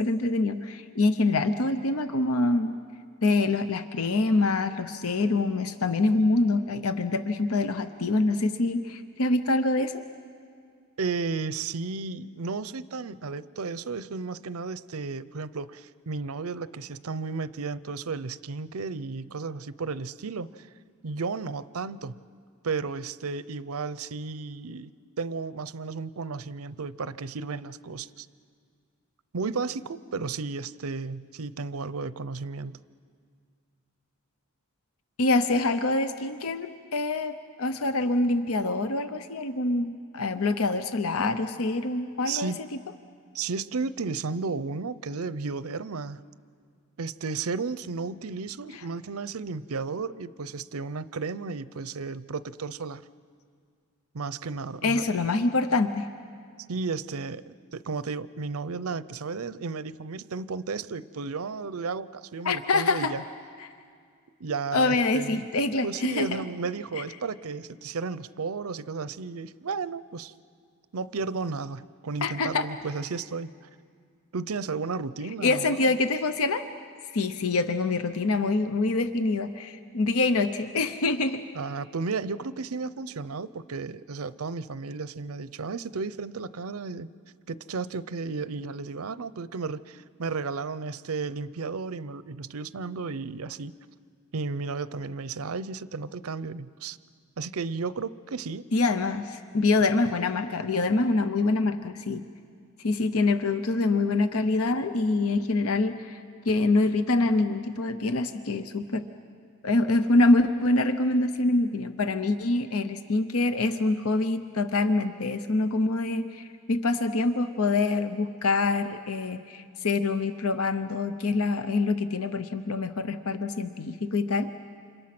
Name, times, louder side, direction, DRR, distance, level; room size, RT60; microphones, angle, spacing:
voice 1, 0.0-2.8 3.2-10.0 35.2-42.5 48.7-48.8 54.8-56.1 62.4-63.1 63.6-63.7 64.7-66.4 67.0-67.1 72.2-72.7 75.4-76.6 77.1-81.4 98.7-102.3 102.8-106.2 106.4-109.1 109.6-124.5, left 3 dB, 80° left, 10 dB, 0.8 m, -25 dB
voice 2, 11.0-20.7 21.0-22.1 22.6-24.9 25.2-28.3 29.3-32.8 42.3-42.6 43.3-46.2 47.0-53.0 54.1-55.0 56.7-63.2 64.4-65.4 65.8-70.3 70.9-73.5 74.3-76.0 81.5-87.1 87.5-93.7 94.3-97.0 97.4-98.7, right 4 dB, 80° right, 16 dB, 0.6 m, -33 dB
29.5 x 27.0 x 6.0 m, 2.1 s
head